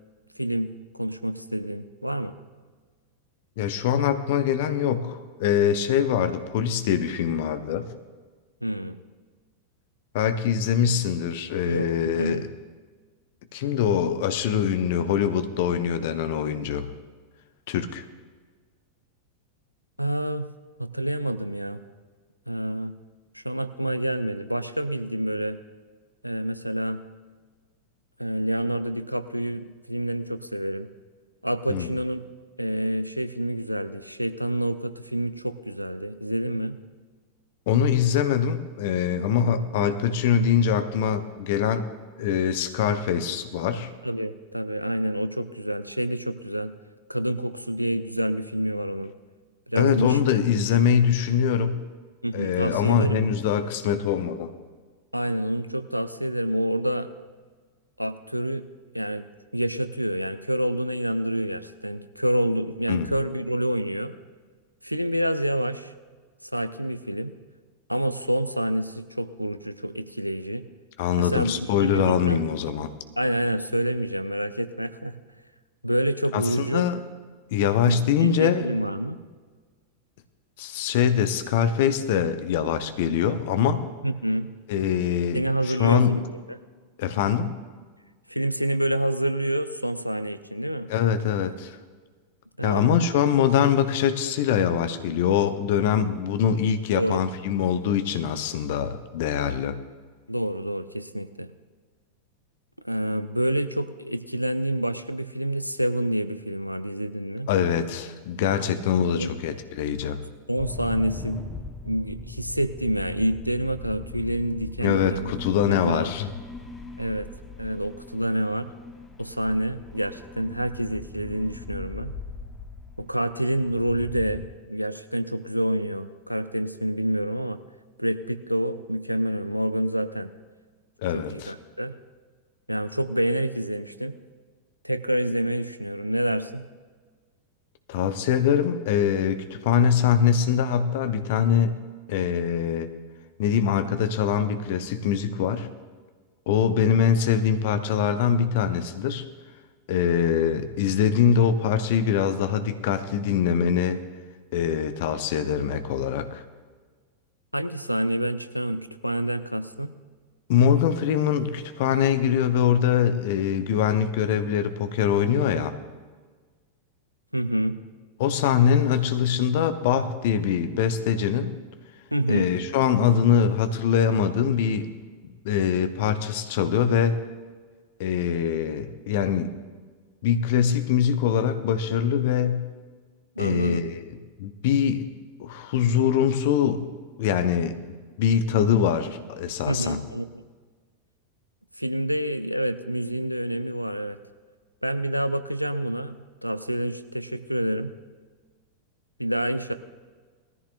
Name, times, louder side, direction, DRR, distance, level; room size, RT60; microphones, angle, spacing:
voice 1, 0.4-0.7 0.9-2.3 8.6-8.9 11.6-12.4 20.0-20.5 20.8-21.8 22.5-22.9 23.3-25.6 26.2-27.0 28.2-30.9 31.4-32.2 32.6-36.8 44.0-46.7 47.1-49.1 49.7-50.2 52.2-53.2 55.1-57.1 58.0-58.6 58.9-59.3 59.5-64.1 64.8-65.9 66.5-67.3 67.9-70.6 71.2-72.4 73.2-75.2 75.8-76.8 77.9-79.2 84.0-84.5 85.3-86.4 88.3-90.9 92.6-92.9 96.9-97.2 100.3-101.5 102.8-107.5 109.1-109.3 110.5-111.5 111.8-115.3 115.7-116.1 117.0-117.3 117.6-118.7 119.2-122.1 123.0-127.6 128.0-130.3 131.1-131.9 132.7-134.2 134.8-136.6 157.5-159.9 167.3-167.8 172.1-172.5 183.4-183.8 189.7-190.3 191.8-194.2 194.8-197.9 199.2-199.7, right 1 dB, 90° right, 11 dB, 0.5 m, -27 dB
voice 2, 3.6-7.9 10.1-12.5 13.5-16.9 17.7-18.0 31.7-31.9 37.7-41.9 42.2-43.9 49.7-51.8 52.3-54.5 62.9-63.1 71.0-72.9 76.3-77.0 77.5-78.7 80.6-83.8 84.7-85.4 85.7-86.1 87.0-87.5 90.9-91.8 92.6-99.8 107.5-110.2 114.8-116.3 131.0-131.5 137.9-141.8 142.1-142.9 143.4-145.7 146.5-149.3 149.9-154.0 154.5-156.4 160.5-165.7 168.2-171.5 172.3-174.9 175.4-177.2 178.0-179.5 180.2-182.7 183.4-184.0 184.4-185.1 185.4-186.9 187.2-187.7 188.2-190.0, left 8 dB, 50° left, 10 dB, 0.9 m, -23 dB
sound 1, 110.6-124.5, left 3 dB, 15° left, 1.2 m, -40 dB
19.0 x 14.0 x 2.6 m, 1.5 s
figure-of-eight pair, 90°, 0 cm